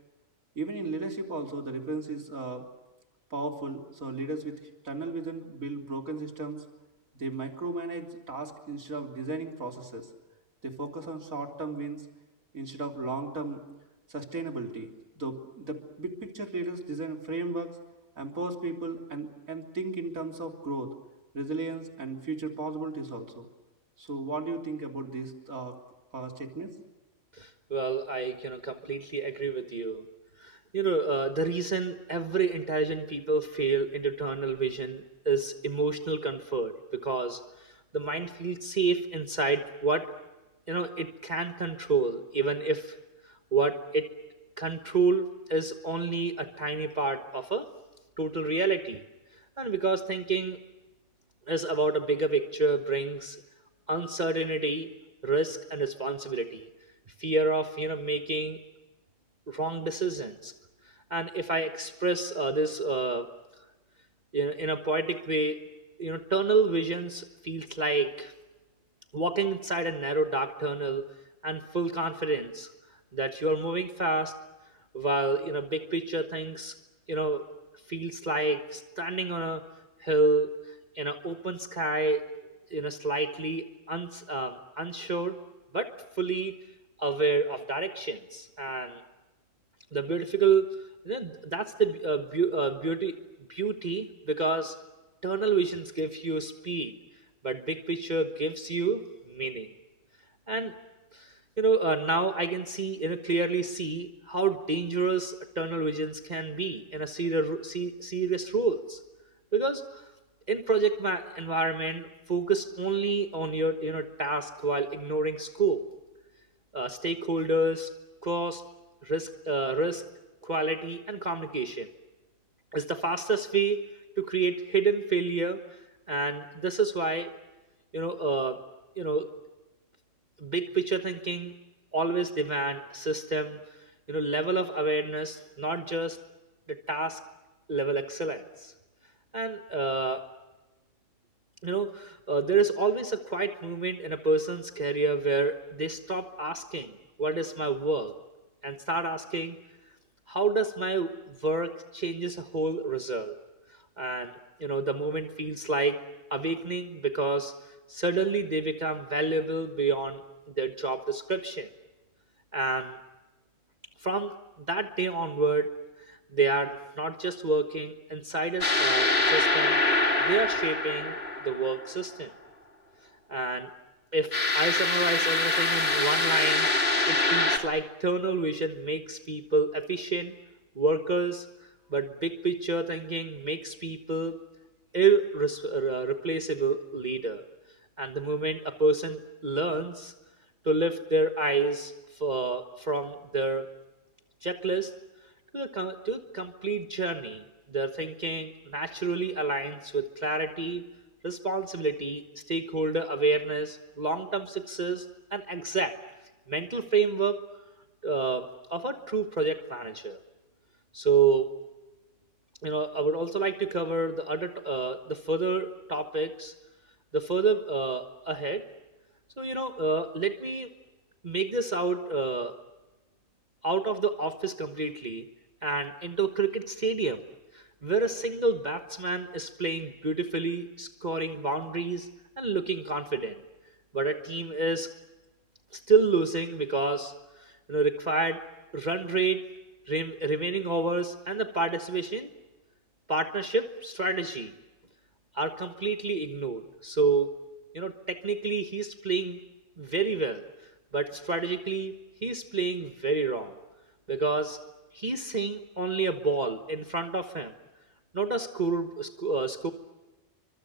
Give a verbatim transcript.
Even in leadership, also the reference is uh, powerful. So leaders with tunnel vision build broken systems. They micromanage tasks instead of designing processes. They focus on short-term wins instead of long-term sustainability. The, the big picture leaders design frameworks, empowers people, and, and think in terms of growth, resilience, and future possibilities also. So, what do you think about these uh, uh, statements? Well, I you know completely agree with you. You know, uh, the reason every intelligent people fail into tunnel vision is emotional comfort because the mind feels safe inside what you know it can control, even if what it control is only a tiny part of a total reality. And because thinking is about a bigger picture brings uncertainty, risk, and responsibility. Fear of you know making wrong decisions. And if I express uh, this uh, in, in a poetic way, you know tunnel visions feels like walking inside a narrow dark tunnel and full confidence that you are moving fast, while you know big picture things you know feels like standing on a hill in an open sky, you know slightly uns, um, unsure but fully aware of directions. And the beautiful you know, that's the uh, beau- uh, beauty beauty because tunnel visions give you speed, but big picture gives you meaning. And you know uh, now I can see you know clearly see how dangerous tunnel visions can be in a serious serious roles, because in project ma- environment focus only on your you know task while ignoring scope, uh, stakeholders, cost, risk, uh, risk, quality, and communication is the fastest way to create hidden failure. And this is why you know, uh, you know, big picture thinking always demand system, you know, level of awareness, not just the task level excellence. And uh, you know uh, there is always a quiet moment in a person's career where they stop asking what is my work and start asking how does my work changes a whole result. And you know the moment feels like awakening because suddenly they become valuable beyond their job description. And from that day onward they are not just working inside a uh, system, they are shaping the work system. And if I summarize everything in one line, it feels like tunnel vision makes people efficient workers, but big picture thinking makes people irreplaceable leader. And the moment a person learns to lift their eyes for, from their checklist to the com- to complete journey, their thinking naturally aligns with clarity, responsibility, stakeholder awareness, long-term success, and exact mental framework uh, of a true project manager. So you know I would also like to cover the other uh, the further topics the further uh, ahead. So you know uh, let me make this out uh, out of the office completely and into a cricket stadium where a single batsman is playing beautifully, scoring boundaries, and looking confident. But a team is still losing because you know required run rate, rem- remaining overs, and the participation partnership strategy are completely ignored. So, you know, technically he's playing very well, but strategically he's playing very wrong because he's seeing only a ball in front of him, not a score, sco- uh, scope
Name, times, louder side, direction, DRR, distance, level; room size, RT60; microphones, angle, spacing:
voice 1, 0.6-2.7 3.3-6.6 7.2-10.1 10.6-12.1 12.5-13.6 14.1-14.9 15.2-17.8 18.2-20.9 21.3-23.5 24.0-25.8 26.1-26.7, right 3 dB, 80° right, 3 dB, 3.7 m, -35 dB
voice 2, 27.3-30.1 30.4-40.1 40.7-43.0 43.5-44.1 44.6-47.7 48.2-49.0 49.6-50.6 51.5-53.4 53.9-54.9 55.2-56.7 57.2-58.6 59.5-60.5 61.1-63.3 64.3-65.6 66.0-68.3 69.1-71.1 71.4-72.7 73.1-74.3 74.9-76.7 77.1-77.4 77.9-79.6 80.0-80.5 80.9-82.3 82.7-85.3 85.7-86.5 87.0-89.0 89.9-90.7 91.0-93.1 93.5-94.8 95.2-96.9 97.4-99.7 100.5-100.7 101.1-109.0 109.5-110.0 110.5-115.8 116.7-117.9 118.2-118.6 119.0-120.1 120.4-121.9 122.7-123.8 124.2-125.6 126.1-127.3 127.9-128.6 129.0-129.3 130.4-131.5 131.9-133.6 134.1-136.2 136.7-137.2 137.7-138.7 139.3-140.2 141.6-148.1 148.6-149.6 150.3-153.4 154.0-156.0 156.3-157.5 157.9-160.2 160.6-161.7 162.5-163.0 164.0-164.3 164.7-165.7 166.1-169.8 170.2-171.1 171.4-172.3 173.3-173.7 174.1-176.7 177.1-180.3 180.7-181.5 181.9-184.4 184.9-187.4 188.0-190.1 190.6-193.7 194.4-194.9 195.5-200.8 201.2-205.1 205.3-206.0 206.5-207.4 208.0-210.2 210.9-211.5 212.6-216.5 217.1-218.6 219.4-220.7 221.2-222.5 223.6-225.3 225.6-227.2 227.5-232.1 232.4-233.3 233.9-234.9 235.7-237.1 237.4-238.5 238.7-239.4 239.9-242.3 243.1-244.5 245.3-247.3 247.7-249.4 249.8-250.5 250.9-251.9 252.2-253.5 254.1-254.6 254.9-257.5 258.1-259.7, right 3 dB, 35° right, 6 dB, 1.4 m, -29 dB
sound 1, 168.6-172.0 174.3-177.6, left 2 dB, 50° left, 2.6 m, -25 dB
29.5 x 25.0 x 6.7 m, 1.1 s
omnidirectional pair, 1.4 m